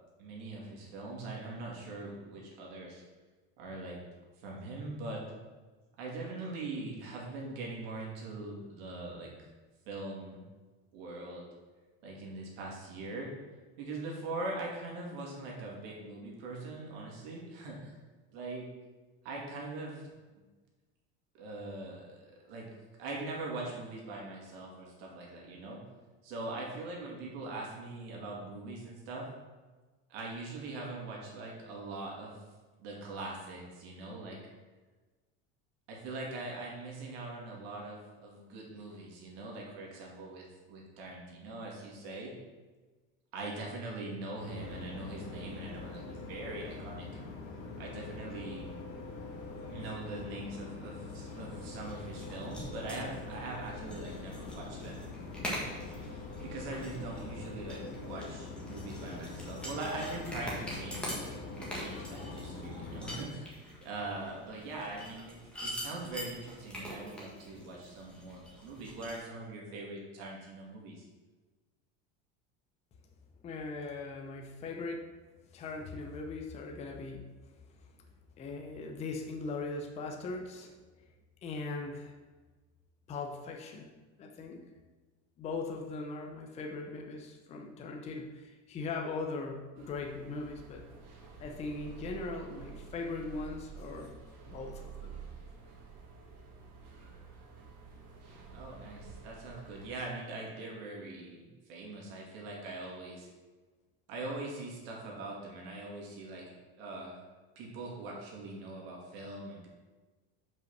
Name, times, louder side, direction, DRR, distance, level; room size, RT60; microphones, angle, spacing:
voice 1, 0.2-3.0 3.6-4.0 4.4-5.2 6.0-9.3 9.9-10.4 10.9-11.5 12.0-13.3 13.8-17.9 18.3-18.7 19.2-20.4 21.3-22.7 23.0-25.8 26.2-29.3 30.1-32.4 32.8-34.4 35.9-42.3 43.3-47.3 47.8-48.6 49.7-55.0 56.0-61.3 61.6-63.5 63.8-71.1 98.5-103.3 104.1-107.2 107.6-109.7, right 2 dB, 80° right, -2 dB, 2.3 m, -42 dB
sound 1, 44.4-63.2, left 3 dB, 70° left, 2.0 m, -44 dB
sound 2, 51.2-69.2, equal, 5° left, 1.5 m, -44 dB
voice 2, 73.4-75.1 75.5-77.4 78.4-80.7 81.4-82.2 83.1-84.7 85.4-90.9 91.4-94.1 94.5-95.2, left 3 dB, 20° left, 3 dB, 0.6 m, -40 dB
sound 3, 89.7-99.9, right 6 dB, 60° right, 1.8 m, -49 dB
5.6 x 5.3 x 5.9 m, 1.3 s
cardioid pair, 165°, 30 cm